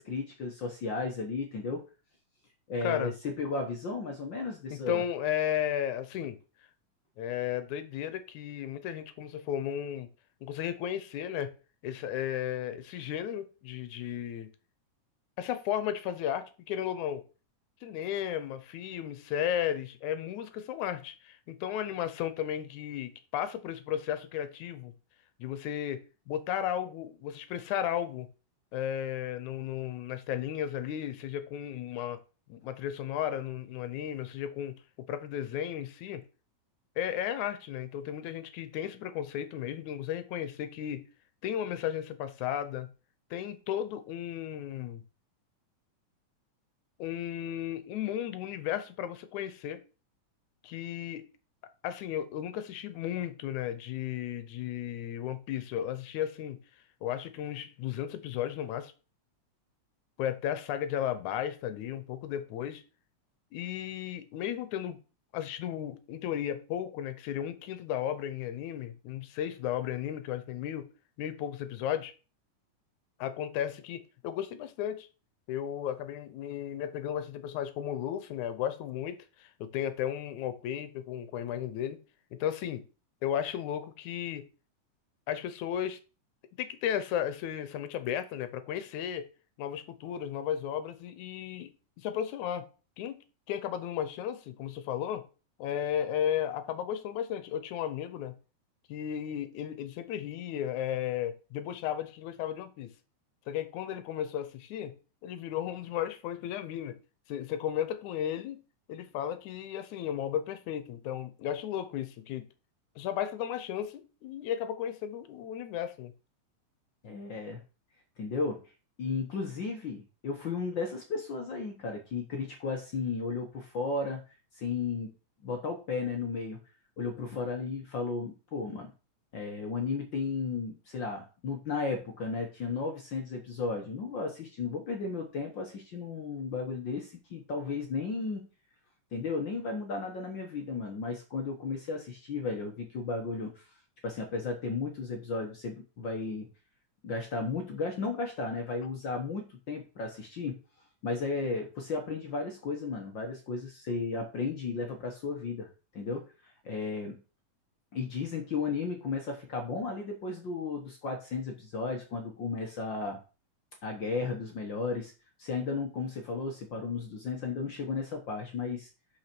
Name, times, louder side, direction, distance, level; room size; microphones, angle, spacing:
voice 1, 0.0-1.8 2.7-5.0 117.0-117.6 118.2-118.6 119.0-124.2 124.5-125.1 125.4-126.6 127.0-128.9 129.3-138.5 139.1-143.7 144.0-146.5 147.0-150.6 151.0-157.2 157.9-163.2 163.8-165.1 165.4-168.9, left 4 dB, 60° left, 1.3 m, -34 dB
voice 2, 2.8-3.1 4.7-6.4 7.2-10.1 10.4-11.5 11.8-14.5 15.4-17.2 17.8-24.9 25.4-28.3 28.7-32.2 32.5-36.2 37.0-41.1 41.4-42.9 43.3-45.0 47.0-49.8 50.6-51.3 51.8-56.6 57.0-58.9 60.2-62.8 63.5-65.0 65.3-70.9 71.2-72.1 73.2-75.1 75.5-82.0 82.3-82.8 83.2-84.4 85.3-86.0 86.6-89.3 89.6-91.7 92.0-92.7 93.0-93.2 93.5-95.3 95.6-98.4 98.9-102.9 103.5-105.0 105.2-107.0 107.3-108.6 108.9-112.5 113.0-116.1, left 10 dB, 75° left, 2.2 m, -34 dB
6.0 x 5.8 x 6.0 m
omnidirectional pair, 3.5 m